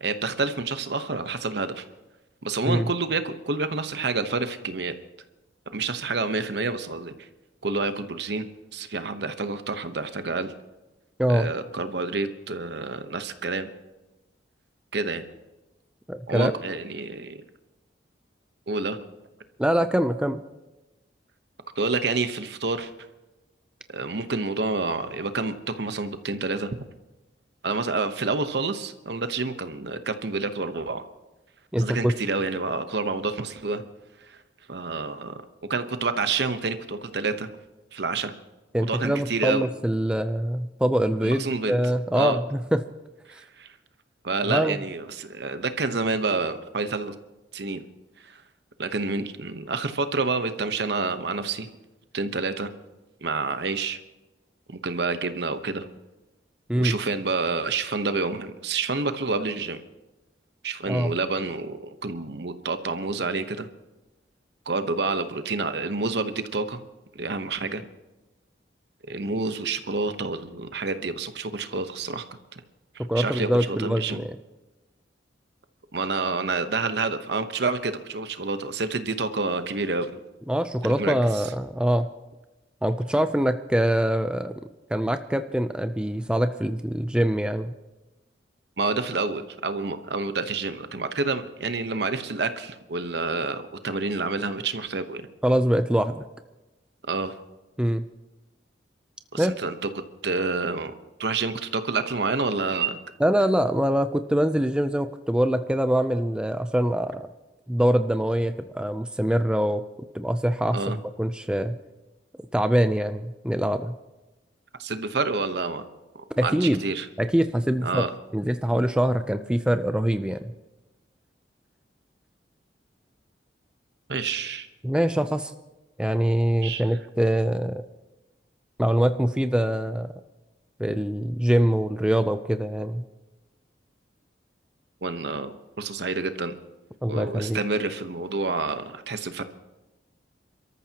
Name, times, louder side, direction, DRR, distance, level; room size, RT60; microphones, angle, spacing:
voice 1, 0.0-1.8 2.4-4.9 5.7-7.3 7.6-10.5 11.3-13.7 14.9-15.2 16.3-17.4 18.7-19.0 21.8-22.9 23.9-26.8 27.6-31.0 31.8-33.8 34.2-34.4 34.7-35.4 35.7-37.5 37.9-38.3 38.8-39.7 41.2-41.7 42.1-42.4 43.3-43.7 44.2-47.1 47.5-47.8 48.2-48.4 48.8-51.7 52.1-52.7 53.2-54.0 54.7-55.8 56.7-59.8 60.6-63.7 64.7-66.8 67.1-67.8 69.1-72.3 72.5-72.6 72.9-74.2 75.9-80.1 80.8-81.5 88.8-95.2 97.1-97.4 99.3-99.9 100.2-100.9 101.2-103.0 110.7-111.0 114.8-115.8 116.1-117.1 117.8-118.1 124.1-124.7 126.6-126.8 135.0-136.5 137.1-139.4, right 3 dB, 65° right, 10 dB, 0.9 m, -28 dB
voice 2, 11.2-11.5 16.1-16.5 19.6-20.4 31.7-32.1 38.7-42.8 44.5-44.8 56.7-56.9 60.9-61.1 73.0-74.4 80.5-82.1 82.8-84.6 84.9-87.7 95.4-96.2 97.8-98.1 99.4-99.6 103.2-107.3 107.7-109.8 110.1-111.8 112.5-114.0 116.4-116.8 117.2-118.0 118.3-120.4 124.8-125.5 126.0-127.8 128.8-130.1 130.8-133.0 137.0-137.6, equal, 5° right, 9 dB, 0.4 m, -24 dB
29.5 x 13.5 x 2.9 m, 1.1 s
head